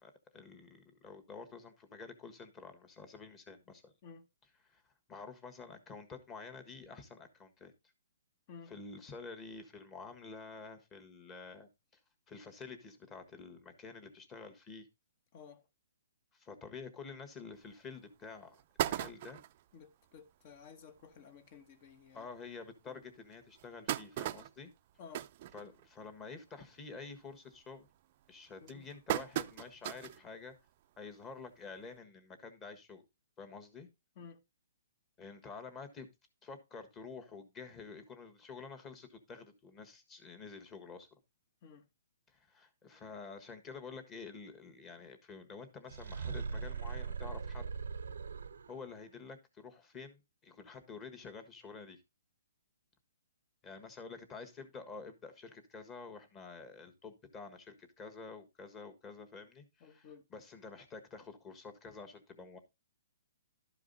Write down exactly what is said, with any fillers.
ال- لو دورت مثلا في مجال الكول سنتر على مثلا على سبيل المثال مثلا، مم. معروف مثلا اكونتات معينة دي احسن اكونتات في مم. السالري، في المعاملة، في ال في الفاسيلتيز بتاعت المكان اللي بتشتغل فيه. اه فطبيعي كل الناس اللي في الفيلد بتاع المجال ده بت بت عايزة تروح الأماكن دي بي اه هي بالتارجت ان هي تشتغل فيه، فاهم قصدي؟ اه ف... فلما يفتح فيه اي فرصة شغل، مش هتيجي انت واحد مش عارف حاجة هيظهر لك اعلان ان المكان ده عايز شغل، فاهم قصدي؟ مم. انت على ما تب- تفكر تروح وتجهز يكون الشغلانة خلصت واتاخدت والناس نزل شغل اصلا. مم. فعشان كده بقول لك ايه ال... ال- يعني في... لو انت مثلا محدد مجال معين وتعرف حد هو اللي هيدلك تروح فين، يكون حد اوريدي شغال في الشغلانة دي. يعني مثلا يقول لك انت عايز تبدا اه ابدا في شركه كذا، واحنا التوب بتاعنا شركه كذا وكذا وكذا، فاهمني؟ طب بس انت محتاج تاخد كورسات كذا عشان تبقى مو...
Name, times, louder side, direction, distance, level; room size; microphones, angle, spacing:
voice 1, 0.0-3.9 4.7-4.8 5.1-7.7 8.7-11.7 12.3-14.9 16.3-18.6 18.9-19.4 22.1-24.7 25.5-27.9 28.3-30.5 31.0-33.0 33.4-33.9 35.2-36.1 36.4-41.2 42.3-47.6 48.7-52.0 53.6-62.6, left 4 dB, 15° left, 1.5 m, -49 dB
voice 2, 15.3-15.7 19.7-22.3 22.9-23.0 25.0-25.3 28.6-28.9 34.2-34.4 41.6-41.9 59.8-60.3, left 6 dB, 35° left, 1.2 m, -54 dB
sound 1, 17.7-17.8 18.2-18.3 18.5-19.6 20.2-20.3 20.5-20.6 21.0-21.1 21.9-22.0 22.5-22.6 23.3-26.2 26.5-26.9 27.2-27.6 28.2-30.2 30.7-30.8 32.0-32.1, right 13 dB, 40° right, 0.5 m, -38 dB
sound 2, 45.9-48.9, right 5 dB, 80° right, 0.7 m, -40 dB
12.5 x 4.9 x 4.0 m
hypercardioid pair, 155°, 0 cm